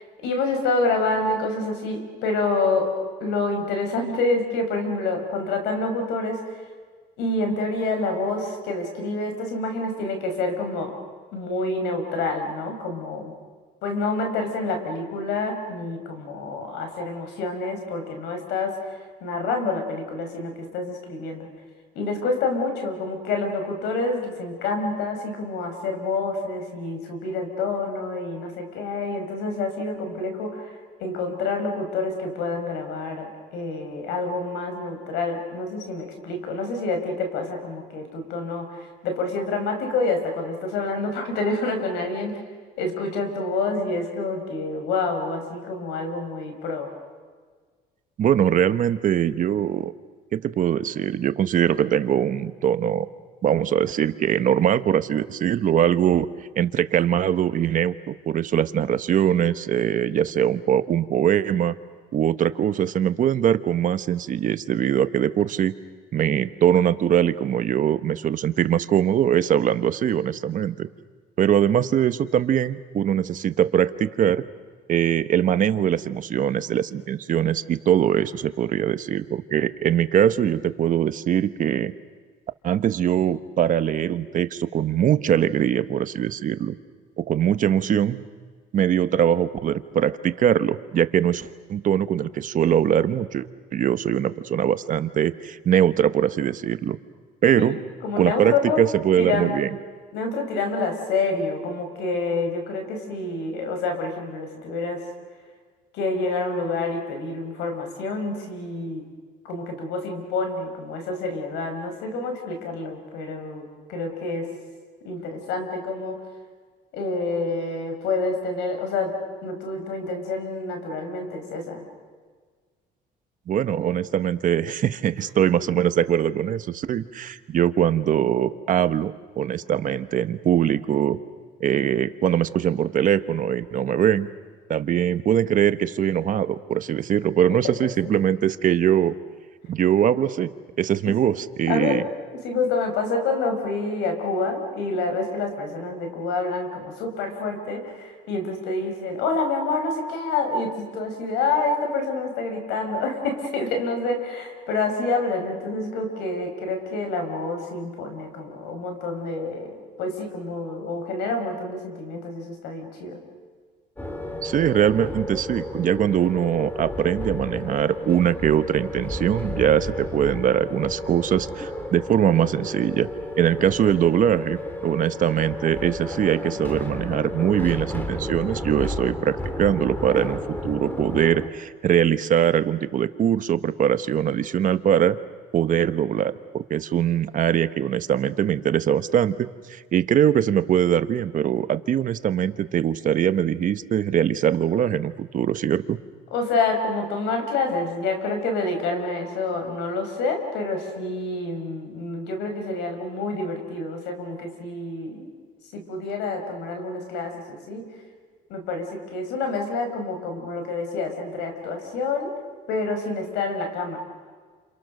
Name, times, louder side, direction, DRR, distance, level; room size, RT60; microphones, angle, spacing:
voice 1, 0.0-2.9 3.2-6.6 7.2-10.9 11.3-13.3 13.8-21.5 22.0-42.4 42.8-46.9 97.6-97.8 98.0-98.8 99.2-99.6 100.1-105.0 105.9-109.1 109.4-114.5 115.0-116.2 116.9-119.1 119.4-121.8 137.6-137.9 141.1-141.2 141.7-142.1 142.3-163.2 196.3-205.3 205.7-207.9 208.5-212.3 212.7-214.0, left 3 dB, 90° left, 5 dB, 5.7 m, -27 dB
voice 2, 48.2-49.9 50.3-53.1 53.4-56.3 56.6-61.7 62.1-65.7 66.1-70.9 71.4-74.4 74.9-81.9 82.6-86.7 87.2-88.2 88.7-93.4 93.7-97.0 97.4-97.8 98.2-99.7 123.5-131.2 131.6-134.3 134.7-139.1 139.7-140.5 140.8-142.0 164.4-173.1 173.4-185.2 185.5-196.0, right 10 dB, 50° right, 13 dB, 1.1 m, -22 dB
sound 1, 164.0-181.5, left 1 dB, 10° left, 3.1 m, -32 dB
30.0 x 28.0 x 6.6 m, 1.5 s
cardioid pair, 110°, 17 cm